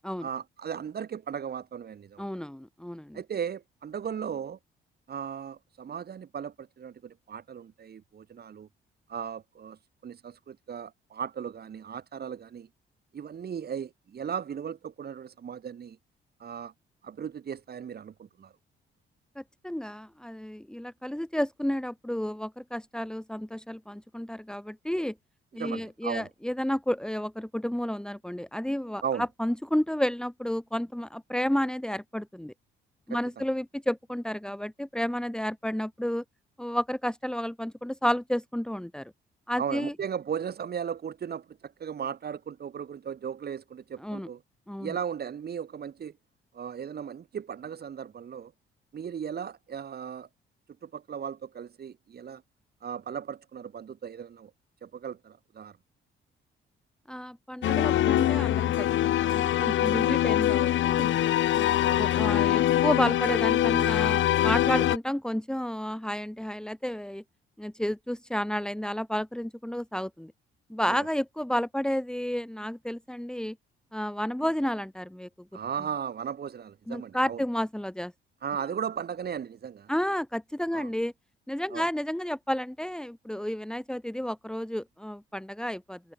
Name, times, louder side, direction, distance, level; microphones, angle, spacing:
voice 1, 0.2-2.3 3.1-4.6 5.1-8.7 9.1-12.7 13.1-16.0 16.4-16.7 17.0-18.5 25.6-26.3 29.0-29.3 39.6-44.4 44.8-46.1 46.5-48.5 48.9-50.3 50.8-52.4 52.8-54.5 54.8-55.8 61.8-62.1 75.5-77.4 78.4-79.9 80.7-80.9 81.7-81.9, right 8 dB, 50° right, 4.9 m, -36 dB
voice 2, 2.2-3.2 19.3-25.1 25.5-29.0 29.4-32.5 33.1-36.2 36.6-39.1 39.5-39.9 44.0-44.3 44.7-45.0 57.1-61.1 61.5-67.2 67.6-70.3 70.7-73.6 73.9-75.3 76.9-78.1 79.9-81.1 81.5-86.1, equal, 5° left, 3.1 m, -31 dB
Sad Horror Music, 57.6-65.0, left 12 dB, 75° left, 1.9 m, -24 dB
cardioid pair, 90°, 20 cm